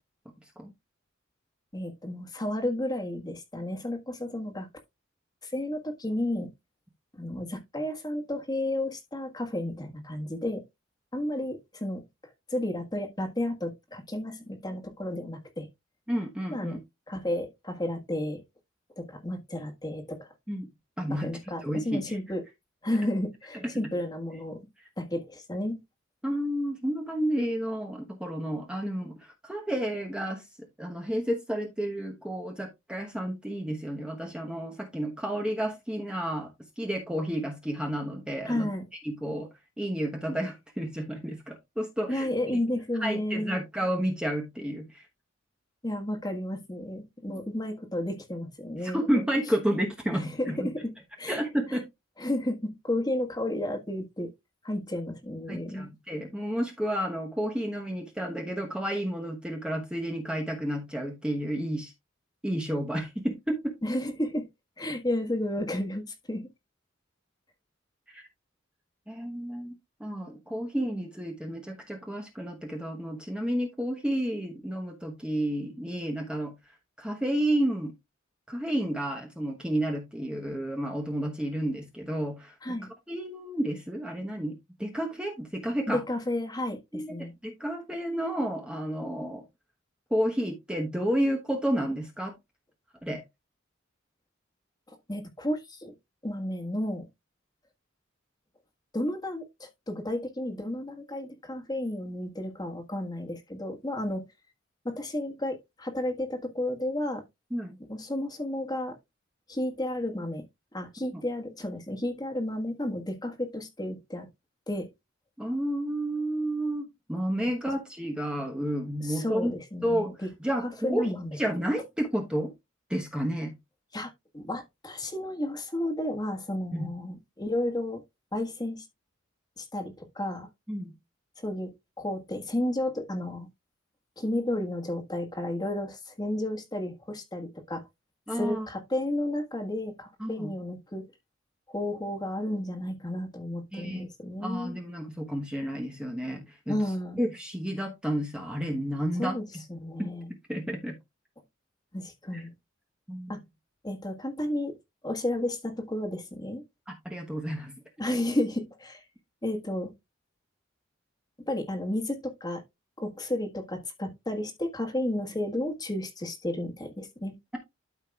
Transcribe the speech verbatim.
なんですか？えっと、もう触るぐらいでしたね。それこそその学生の時に、あの、雑貨屋さんと併用したカフェみたいな感じで、あんまりその、がっつりラテ、ラテアート書きますみたいなところではなくて、うんうんうん、まあ、あのカフェ、カフェラテとか、抹茶ラテとか、うん、あ、抹茶ラテ美味しい。シンプル、シンプルなものだけでしたね。ああ、そんな感じのところの、あ、でも、カフェがあの併設されてるこう雑貨屋さんっていいですよね。私、あの、さっきの香りが好きな、好きでコーヒーが好き派なので、はい、あの、こう、いい匂いが漂ってるじゃないですか。そうすると、いいですね、入って雑貨を見ちゃうっていう。いや、わかりますね。もう、うまいことできてますよね。そう、うまいことできてますよね。コーヒーの香りだって言って。入っちゃいますね。入っちゃって、もしくはあのコーヒー飲みに来たんだけど、可愛いもの売ってるからついでに買いたくなっちゃうっていういいいい商売。いや、すごいわかりますね。えー、あ、コーヒーについてめちゃくちゃ詳しくなったけど、あのちなみにコーヒー飲むときになんかあのカフェインカフェインがその気になるっていう、まあ、お友達いるんですけど、はい、カフェインですあれ何デカフェデカフェか。デカフェ、はいですね。デカフェの、あのコーヒーってどういうことなんですかあれ。えっと、コーヒー豆のどの段、ちょっと具体的にどの段階でカフェインを抜いてるかはわかんないですけど、まあ、あの、私が働いていたところでは、うん、そもそもがひいてある豆、あ、ひいてある、そうですね、ひいてある豆がもうデカフェとして売ってあって、あー、豆が違う。もとそうもですね、と、デじゃあカフェコーのヒー豆じゃないってことですかね。いや、私の予想では、そうん。の、いろいろ焙煎し、したりとか、うん。そういう工程、洗浄と、あの、黄緑の状態からいろいろ洗浄したり干したりとかするあ過程の中でカあ、フェインを抜く方法があるんじゃないかなと思ってるんえですー、あー、ね。でもなんかそうかもしれないですよね。うえすん、げえ不思議だったんですよ。あれなんそうだっですよね。て。確かに。うあ、んえっと、簡単にお調べしたところですね。あ、ありがとうございます。えっと、やっぱりあの水とかお薬とか使ったりしてカフェインの成分を抽出してるみたいですね。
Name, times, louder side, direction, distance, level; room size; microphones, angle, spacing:
voice 1, 1.7-4.7 5.4-6.5 7.1-10.6 11.1-12.0 12.5-15.7 16.5-16.8 17.1-18.4 19.0-20.3 21.1-22.4 22.8-24.6 25.0-25.8 38.5-38.9 42.1-43.6 45.8-49.0 50.1-51.4 51.7-51.8 52.2-54.3 54.6-55.9 63.8-64.5 64.8-66.5 82.6-82.9 85.9-87.3 95.1-95.9 96.2-97.0 98.9-104.2 104.8-107.2 107.9-109.0 109.5-110.4 110.7-114.3 114.7-114.9 119.0-120.3 120.5-121.4 123.9-128.0 128.3-128.8 129.6-130.5 131.4-131.7 132.0-133.5 134.2-137.8 138.3-141.0 141.7-144.8 146.7-147.2 149.2-149.4 149.7-150.3 151.9-152.5 153.3-153.4 153.8-154.7 155.0-156.6 158.0-159.0 159.4-159.9 161.5-162.6 163.0-167.3, left 1 dB, 20° left, 1.5 m, -32 dB
voice 2, 16.1-16.8 20.5-20.7 21.0-21.3 21.6-22.2 26.2-30.4 30.8-36.5 36.8-38.7 39.0-39.5 39.8-42.3 43.0-45.0 47.3-47.4 48.8-50.7 51.3-51.9 55.5-61.9 62.4-63.7 68.1-68.3 69.1-69.7 70.0-76.5 77.0-77.9 78.5-82.8 83.1-86.0 86.9-87.1 87.4-89.4 90.1-92.4 93.0-93.2 107.5-107.8 115.4-119.5 119.8-122.5 122.9-123.5 126.7-126.9 130.7-130.9 138.3-138.7 140.2-140.5 143.7-144.1 144.4-146.8 147.2-149.4 150.0-150.1 150.5-150.9 152.3-152.4 153.1-153.4 157.0-157.7, equal, 5° right, 1.1 m, -31 dB
12.5 x 5.1 x 2.3 m
head